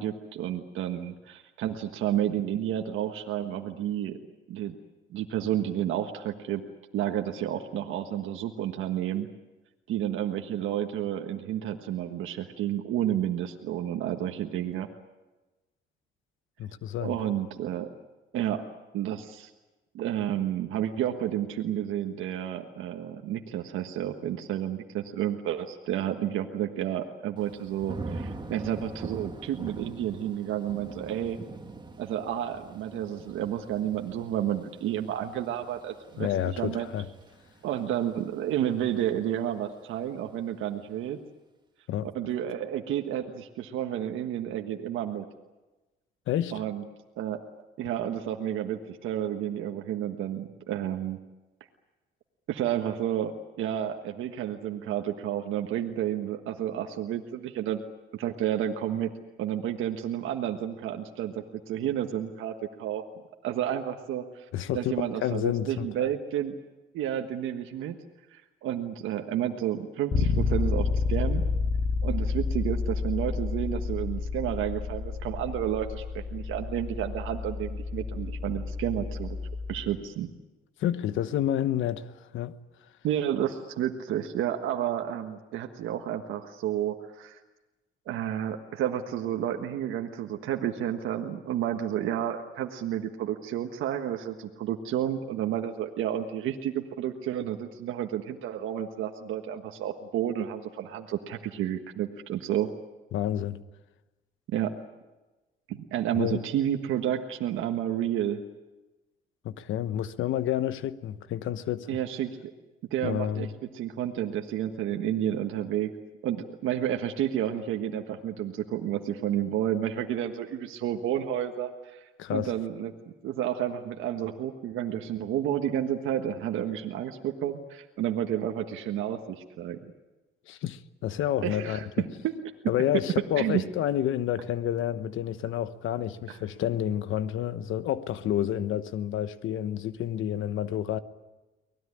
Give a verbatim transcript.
gibt und dann kannst du zwar Made in India draufschreiben, aber die die die Person, die den Auftrag gibt, lagert das ja oft noch aus an so Subunternehmen, die dann irgendwelche Leute in Hinterzimmern beschäftigen, ohne Mindestlohn und all solche Dinge. Interessant. Und, äh, ja, das, ähm, habe ich auch bei dem Typen gesehen, der, äh Niklas heißt er auf Instagram, Niklas irgendwas. Der hat nämlich auch gesagt, ja, er wollte so er ist einfach zu so Typen in Indien hingegangen und meinte so: „Ey“, also A, meinte er so, er muss gar niemanden suchen, weil man wird eh immer angelabert als Ja, ja, westlicher Mensch. total. Und dann irgendwie will der dir immer was zeigen, auch wenn du gar nicht willst. Ja. Und du er geht er hat sich geschworen, wenn in Indien er geht immer mit. Echt? Und, äh, ja, und das ist auch mega witzig. Teilweise gehen die irgendwo hin und dann, ähm, ist er einfach so, ja, er will keine SIM-Karte kaufen. Dann bringt er ihn so, ach so, ach so, willst du nicht? Und dann sagt er, ja, dann komm mit. Und dann bringt er ihn zu einem anderen SIM-Kartenstand, sagt, willst du hier eine SIM-Karte kaufen? Also einfach so, Das da macht ist jemand überhaupt aus keinen der Sinn zum westlichen Teil. Welt, den, ja, den nehme ich mit. Und äh, er meint so, fünfzig Prozent ist oft Scam. Und das Witzige ist, dass wenn Leute sehen, dass du in einen Scammer reingefallen bist, kommen andere Leute, sprechen dich an, nehmen dich an der Hand und nehmen dich mit, um dich von dem Scammer zu beschützen. Wirklich, das ist immerhin nett. Ja. Ja, das ist witzig, ja, aber ähm, der hat sich auch einfach so, äh, ist einfach zu so Leuten hingegangen, zu so Teppichhändlern und meinte so, ja, kannst du mir die Produktion zeigen? Und das ist jetzt so Produktion und dann meinte er so, ja, und die richtige Produktion, und dann sitzen die noch in den Hinterraum und jetzt saßen Leute einfach so auf dem Boden und haben so von Hand so Teppiche geknüpft und so. Wahnsinn. Ja, er hat einmal so Ja. T V-Production und einmal Real. Okay, musst du mir mal gerne schicken. Klingt ganz witzig. Ja, schick, der macht Ähm, echt witzigen Content, der ist die ganze Zeit in Indien unterwegs. Und manchmal, er versteht die auch nicht, er geht einfach mit, um zu gucken, was sie von ihm wollen. Manchmal geht er in so übelst hohe Wohnhäuser und krass. dann letztens ist er auch einfach mit einem so hochgegangen durch den Rohbau die ganze Zeit, dann hat er irgendwie schon Angst bekommen und dann wollte er ihm einfach die schöne Aussicht zeigen. Das ist ja auch nett eigentlich. Aber ja, ich habe auch echt einige Inder kennengelernt, mit denen ich dann auch gar nicht mich verständigen konnte. Also obdachlose Inder zum Beispiel in Südindien, in Madurai.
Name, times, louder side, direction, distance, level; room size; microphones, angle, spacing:
voice 1, 0.0-4.2 4.5-4.8 5.1-6.6 6.9-9.3 9.9-14.9 17.0-17.9 18.3-18.6 18.9-19.5 19.9-31.4 32.0-36.9 37.6-41.2 42.0-45.2 46.5-46.8 47.2-51.2 52.5-53.3 53.6-57.8 58.1-59.1 59.4-63.0 63.4-64.5 64.7-66.5 66.9-67.9 68.3-71.4 72.0-79.4 79.7-80.3 83.0-87.4 88.1-102.7 104.5-104.7 105.7-108.4 111.9-112.4 112.9-115.9 116.2-122.9 123.2-129.8 131.4-132.3 133.4-133.6 136.3-136.4, right 10 dB, 85° right, 1.5 m, -31 dB
voice 2, 16.6-17.1 36.2-37.0 41.9-42.1 46.3-46.6 64.5-66.1 80.8-82.5 103.1-103.6 106.1-106.4 109.4-111.9 113.0-113.5 122.2-122.5 130.5-131.8 132.7-141.0, left 11 dB, 80° left, 1.2 m, -29 dB
Thunder / Rain, 27.4-38.3 38.7-39.2, right 3 dB, 25° right, 2.4 m, -43 dB
Bass guitar, 70.1-80.0, left 4 dB, 55° left, 2.5 m, -30 dB
24.0 x 19.0 x 9.9 m
cardioid pair, 90°, 20 cm